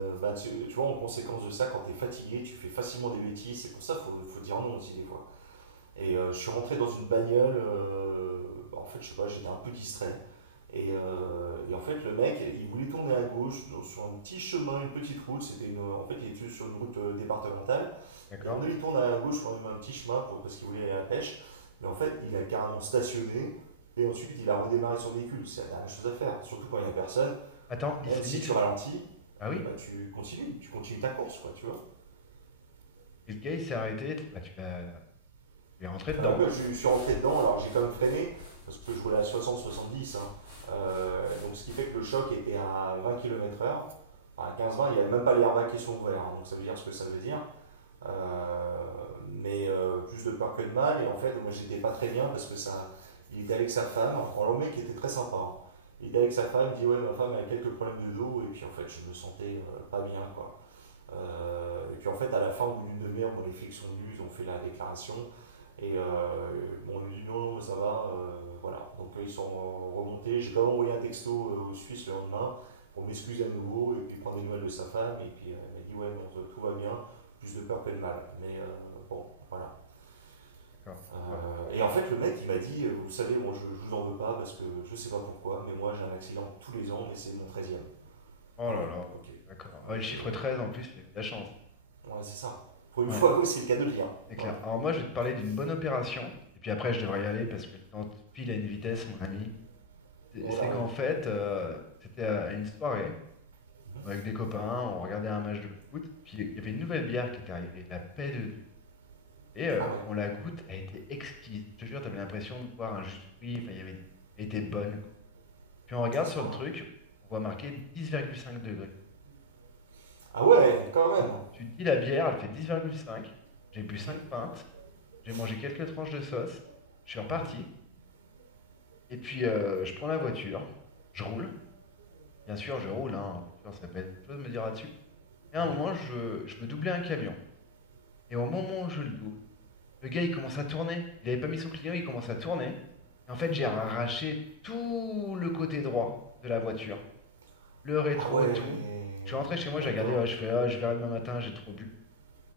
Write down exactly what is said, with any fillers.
Euh, bah, tu, tu vois, en conséquence de ça, quand tu es fatigué, tu fais facilement des bêtises. C'est pour ça qu'il faut, faut dire non aussi des fois. Et euh, je suis rentré dans une bagnole, euh, en fait, je sais pas, j'étais un peu distrait. Et, euh, et en fait, le mec, il voulait tourner à gauche sur un petit chemin, une petite route. C'était une, en fait, il était sur une route euh, départementale. D'accord. Et il tourne à gauche sur un petit chemin pour, parce qu'il voulait aller à la pêche. Mais en fait, il a carrément stationné et ensuite il a redémarré son véhicule. C'est la même chose à faire, surtout quand il n'y a personne. Attends, et si tu ralentis, ah oui, bah, tu continues, tu continues ta course, quoi, tu vois. Et le gars il s'est arrêté, bah, tu es rentré dedans. Euh, je, je suis rentré dedans, alors j'ai quand même freiné parce que je roulais à soixante soixante-dix. Hein. Euh, donc ce qui fait que le choc était à vingt kilomètres heure. À quinze vingt, il n'y avait même pas les airbags qui sont ouverts, hein, donc ça veut dire ce que ça veut dire. Euh, mais euh, plus de peur que de mal, et en fait moi j'étais pas très bien parce que ça, il était avec sa femme, alors le mec était très sympa, hein. Il était avec sa femme, il dit ouais ma femme a quelques problèmes de dos, et puis en fait je me sentais euh, pas bien quoi. Euh, et puis en fait à la fin, au bout d'une demi-heure, bon, les flics sont venus, ils ont fait la déclaration, et euh, bon, on lui dit non ça va, euh, voilà, donc euh, ils sont remontés, j'ai quand même envoyé un texto euh, aux Suisses le lendemain pour m'excuser à nouveau, et puis prendre des nouvelles de sa femme, et puis euh, elle m'a dit ouais non, tout va bien, plus de peur que de mal, mais euh, bon, voilà. Euh, et en fait, le mec, il m'a dit, vous savez, bon, je, je vous en veux pas parce que je sais pas pourquoi, mais moi j'ai un accident tous les ans, mais c'est mon treizième. Oh là là, ok, d'accord. Ouais, le chiffre treize en plus, c'est la chance. Ouais, c'est ça. Pour une ouais. fois, oui, c'est le cas de le dire. C'est clair. Ouais. Alors moi, je vais te parler d'une bonne opération, et puis après, je devrais y aller parce que quand tu piles à une vitesse, mon ami, c'est voilà. qu'en fait, euh, c'était à une soirée. Avec des copains, on regardait un match de foot, puis il y avait une nouvelle bière qui était arrivée, la paix de Dieu. Et euh, on la goûte, elle était exquise. Je te jure, t'avais l'impression de boire un jus de fruits, enfin, il y avait, elle était bonne. Puis on regarde sur le truc, on voit marqué dix virgule cinq degrés. Ah ouais, quand même. Tu te dis la bière, elle fait dix virgule cinq. J'ai bu cinq pintes, j'ai mangé quelques tranches de sauce, je suis reparti. Et puis euh, je prends la voiture, je roule. Bien sûr, je roule, hein. Ça peut être quelque chose, me dira dessus. Et à un moment, je, je me doublais un camion. Et au moment où je le double, le gars il commence à tourner. Il n'avait pas mis son client, il commence à tourner. Et en fait, j'ai arraché tout le côté droit de la voiture, le rétro ouais, et tout. Je suis rentré chez moi, j'ai regardé, ouais, je fais, ah, je verrai demain matin, j'ai trop bu.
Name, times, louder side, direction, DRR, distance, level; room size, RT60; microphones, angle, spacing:
voice 1, 0.0-5.2 6.0-10.2 10.7-21.4 21.8-23.5 24.0-27.4 28.0-29.0 29.5-31.8 36.2-38.3 38.7-40.3 40.7-43.8 44.4-47.4 48.0-52.9 53.3-55.5 56.0-60.5 61.1-65.3 65.8-72.5 73.0-77.0 77.4-79.2 79.5-79.7 81.1-87.8 88.6-88.9 89.3-89.4 89.9-90.3 92.1-92.5 93.0-94.1 94.4-94.6 100.4-100.8 103.9-104.1 109.8-110.0 116.2-116.6 120.3-121.4 124.0-124.2 125.3-125.5 126.3-126.5 127.4-127.5 135.6-135.8 148.2-150.2, right 5 dB, 70° right, 7 dB, 0.5 m, -31 dB
voice 2, 27.8-28.6 29.4-29.6 33.3-35.0 35.8-36.4 80.9-81.0 81.3-81.8 88.6-89.1 89.6-91.5 93.1-93.2 94.4-96.3 96.6-98.1 98.3-99.5 100.3-103.2 104.0-108.5 109.5-114.0 114.4-115.0 115.9-116.8 117.3-118.9 121.8-123.3 123.7-124.6 125.2-126.6 127.1-127.6 129.1-130.7 131.1-131.5 132.5-134.9 135.5-137.4 138.3-139.4 140.0-142.8 143.3-146.1 146.4-147.0 147.8-148.8 149.3-151.9, left 4 dB, 25° left, 4 dB, 1.0 m, -33 dB
Feet Drag on Carpet, 36.1-42.6, left 5 dB, 75° left, 2.0 m, -47 dB
8.1 x 4.0 x 3.0 m, 0.77 s
figure-of-eight pair, 90°, 0 cm